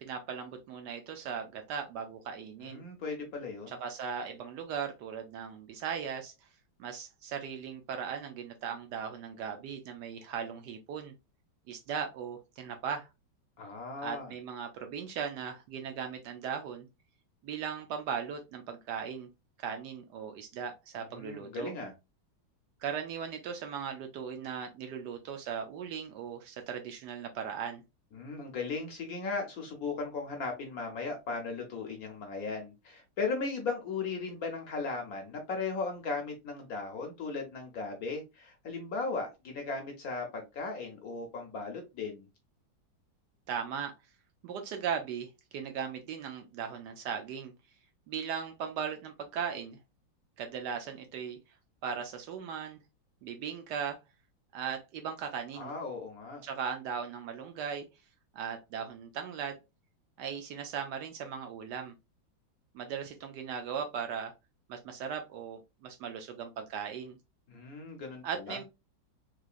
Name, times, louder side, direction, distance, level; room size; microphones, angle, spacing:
voice 1, 0.0-2.8 3.7-6.3 6.8-11.1 11.7-13.1 14.0-16.9 17.4-19.3 19.6-21.7 22.8-27.8 43.5-43.9 44.4-47.5 48.1-49.8 50.4-51.4 51.8-52.8 53.2-54.0 54.5-55.7 56.4-57.8 58.3-59.6 60.2-61.9 62.7-64.3 64.7-67.2 68.2-68.6, right 7 dB, 70° right, 1.0 m, -38 dB
voice 2, 2.6-3.7 13.6-14.3 21.1-21.9 28.1-42.3 55.5-56.4 67.5-68.6, left 4 dB, 60° left, 1.0 m, -37 dB
3.6 x 3.1 x 2.4 m
omnidirectional pair, 2.1 m